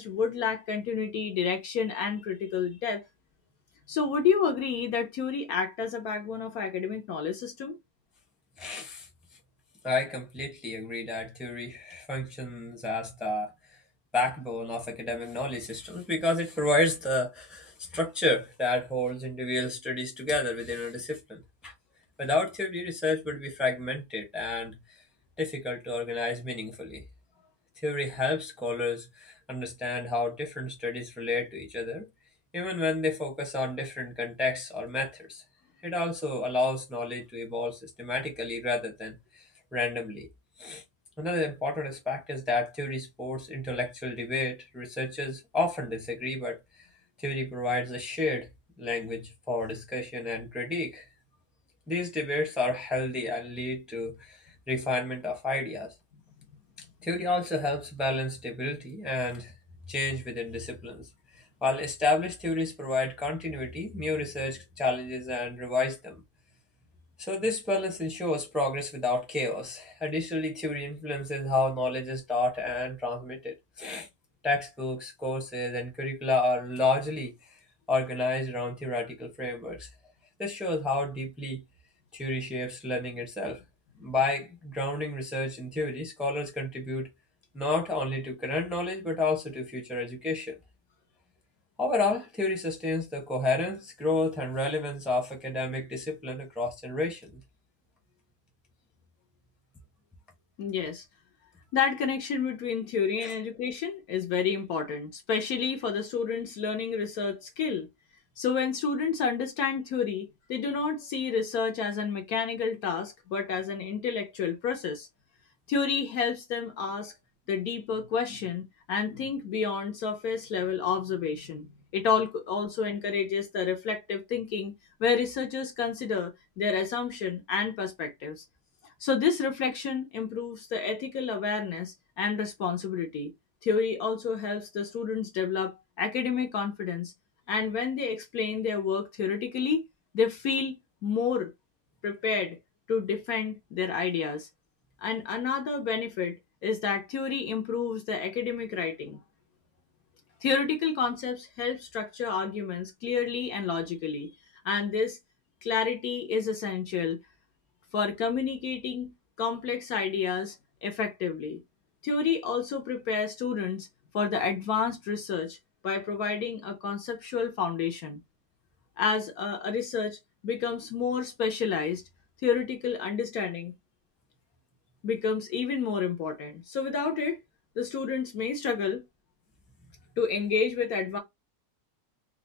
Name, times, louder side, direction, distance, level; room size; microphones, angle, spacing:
voice 1, 0.0-3.0 3.9-7.8 100.6-101.0 101.7-107.9 108.4-115.1 115.7-117.1 117.5-121.7 121.9-124.7 125.0-128.4 129.0-133.3 133.6-137.1 137.5-139.8 140.1-140.8 141.0-141.5 142.0-142.6 142.9-144.5 145.0-146.4 146.6-149.2 150.4-154.3 154.6-155.2 155.6-157.2 157.9-159.1 159.4-160.5 160.8-161.6 162.0-163.9 164.1-165.6 165.8-168.2 169.0-170.2 170.4-172.0 172.4-173.7 175.0-177.4 177.8-179.0 180.2-181.2, left 6 dB, 65° left, 1.1 m, -29 dB
voice 2, 8.6-9.1 9.8-13.5 14.1-21.7 22.2-24.8 25.4-27.0 27.8-32.1 32.5-35.4 35.8-39.4 39.7-40.3 40.6-40.8 41.2-46.6 47.2-48.5 48.8-51.0 51.9-55.9 57.0-59.5 59.9-61.1 61.6-66.2 67.2-74.1 74.4-77.3 77.9-79.9 80.4-81.6 82.1-83.6 84.0-87.1 87.5-90.6 91.8-97.4 103.2-103.3, left 2 dB, ahead, 0.8 m, -30 dB
4.1 x 2.4 x 2.7 m
omnidirectional pair, 1.8 m